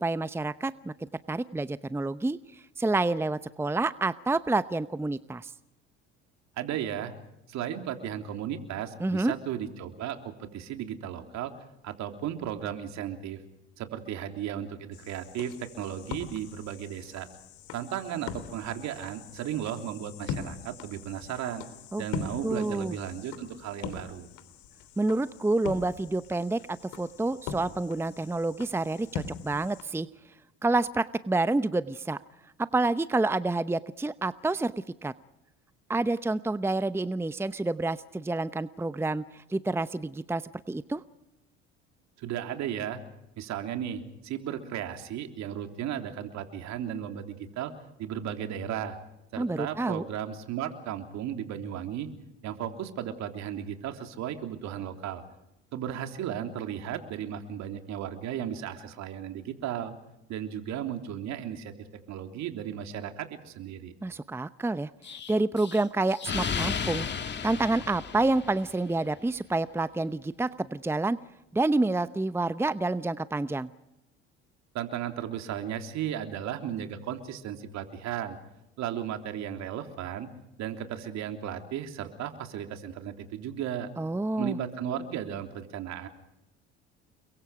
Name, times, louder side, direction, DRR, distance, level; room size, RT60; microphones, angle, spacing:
voice 1, 0.0-5.5 9.0-9.3 21.9-22.0 22.4-22.9 25.0-30.1 30.6-32.2 32.6-34.7 35.0-35.1 35.9-40.4 40.7-41.0 49.4-50.0 64.0-64.9 65.3-71.2 71.5-73.7 84.0-84.6, right 2 dB, 10° right, 14 dB, 0.8 m, -28 dB
voice 2, 6.6-7.1 7.5-11.5 11.8-13.4 13.8-17.3 17.7-21.6 22.0-24.3 42.2-43.0 43.4-47.7 48.0-49.0 49.3-52.1 52.4-55.2 55.7-59.9 60.3-61.7 62.1-63.9 74.7-78.4 78.8-80.3 80.6-83.9 84.4-86.1, right 10 dB, 60° right, 6 dB, 3.4 m, -35 dB
sound 1, 14.9-29.8, left 6 dB, 65° left, 3.1 m, -42 dB
Explosion, 65.0-68.9, left 6 dB, 35° left, 2.2 m, -34 dB
30.0 x 22.5 x 4.9 m, 0.89 s
hypercardioid pair, 70°, 31 cm